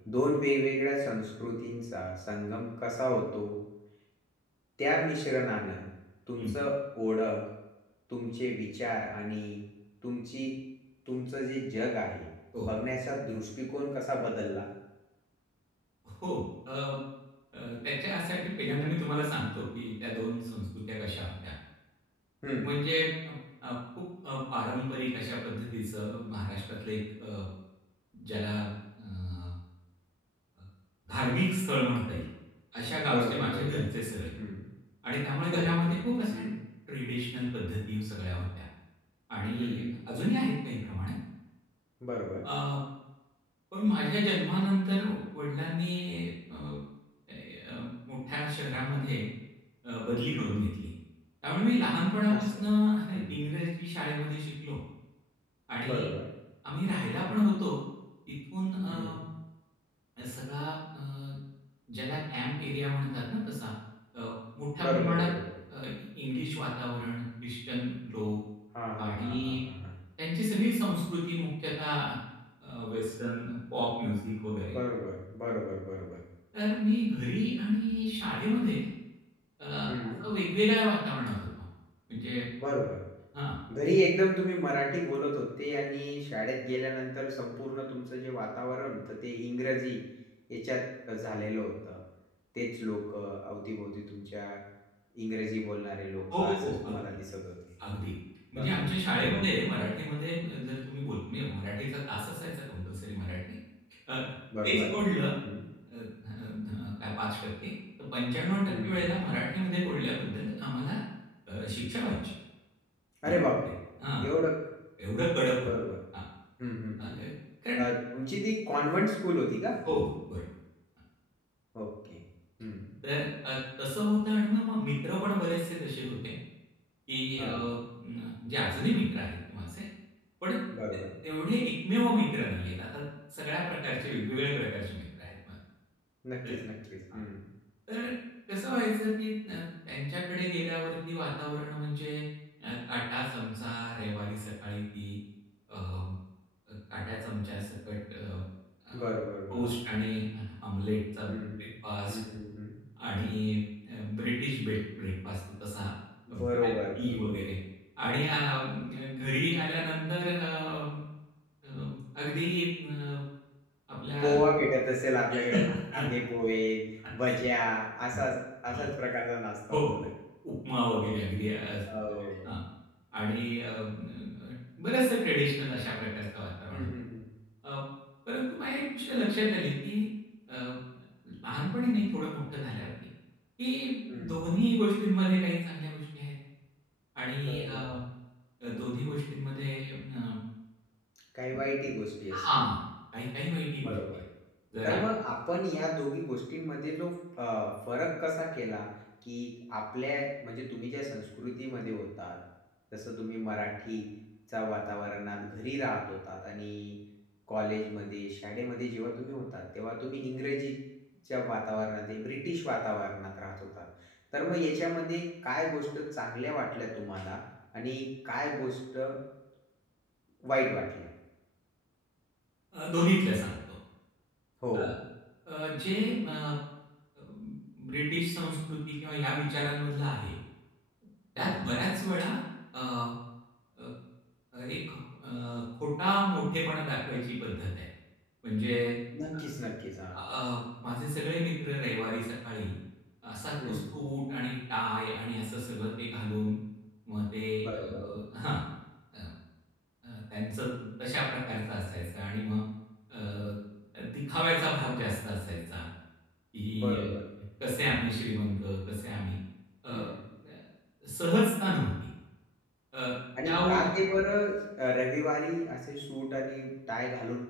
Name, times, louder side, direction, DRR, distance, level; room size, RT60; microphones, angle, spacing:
voice 1, 0.1-3.6 4.8-5.9 6.3-7.5 8.1-9.6 10.0-10.6 11.1-12.3 12.6-14.7 22.4-22.8 33.1-33.8 34.4-34.7 35.5-36.0 36.3-36.5 39.6-39.9 42.0-42.5 50.3-50.6 52.3-52.4 53.1-53.3 55.8-56.3 58.9-59.2 64.8-65.5 68.7-69.9 74.7-76.2 79.9-80.2 82.6-83.0 83.7-90.1 90.5-92.0 92.5-94.6 95.1-96.6 96.9-97.6 98.5-98.9 99.2-99.4 104.5-104.9 105.4-105.6 108.7-109.0 113.2-113.7 114.2-114.6 115.6-116.0 116.6-117.2 117.8-119.9 121.7-122.2 122.6-122.9 127.4-127.7 130.7-131.2 136.2-137.4 148.9-149.8 151.3-151.7 152.1-152.7 156.3-157.3 164.2-165.6 165.9-169.8 170.9-171.1 171.9-172.5 176.7-177.3 184.1-184.4 187.4-187.8 191.3-192.4 193.8-194.2 194.8-198.9 199.3-202.4 202.9-204.1 204.5-207.0 207.5-210.8 211.3-213.9 214.3-217.4 217.7-219.2 220.4-221.1 224.6-224.9 231.4-231.7 239.1-240.2 243.6-243.9 247.6-248.1 256.8-257.2 257.8-257.9 259.9-260.2 263.4-267.4, left 1 dB, 15° left, -3 dB, 0.5 m, -33 dB
voice 2, 16.0-17.0 17.5-21.5 22.6-23.4 23.6-27.5 28.2-29.6 31.1-32.3 32.7-34.3 35.0-36.5 36.9-38.6 39.3-41.2 42.4-42.8 43.7-46.8 47.3-49.3 49.8-50.9 51.4-54.8 55.7-56.1 56.6-57.8 58.3-59.2 60.2-61.4 61.9-63.7 64.1-65.3 65.7-68.4 69.0-69.6 70.2-72.2 72.6-74.8 76.5-78.9 79.6-79.9 80.2-81.6 82.1-82.5 83.3-83.6 96.3-97.0 97.8-98.1 98.5-103.4 104.1-104.3 104.6-105.3 105.9-107.7 108.0-111.0 111.5-112.3 113.2-113.4 114.0-114.2 115.0-115.7 116.1-116.2 117.0-117.3 117.6-117.8 119.8-120.4 123.0-126.4 127.1-129.9 130.4-130.6 131.2-133.1 133.3-135.5 136.4-136.5 137.1-137.2 137.9-138.1 138.5-142.2 142.6-145.2 145.7-146.1 146.7-148.4 148.8-148.9 149.5-151.4 151.8-152.2 153.0-155.9 156.3-156.5 157.0-157.6 158.0-161.0 161.6-163.2 163.9-164.3 165.5-165.6 165.9-166.1 168.1-168.2 168.7-168.8 169.7-170.1 170.4-171.8 172.4-172.6 173.1-176.9 177.6-177.8 178.3-180.1 180.5-180.8 181.2-182.9 183.6-186.3 187.2-188.0 188.6-190.4 192.3-192.8 193.1-194.0 194.7-195.0 222.7-223.8 224.7-224.9 225.5-226.6 227.1-230.4 231.4-232.4 232.7-233.1 233.8-233.9 234.5-237.9 238.4-239.0 240.1-242.7 243.2-246.6 247.1-248.6 249.1-249.3 250.0-252.6 253.1-253.6 253.9-255.9 256.5-257.2 257.6-259.4 259.8-260.1 260.4-260.6 261.0-261.9 262.9-263.2 263.4-263.9, equal, 20° right, -8 dB, 0.9 m, -32 dB
2.9 x 2.0 x 2.3 m, 0.96 s
head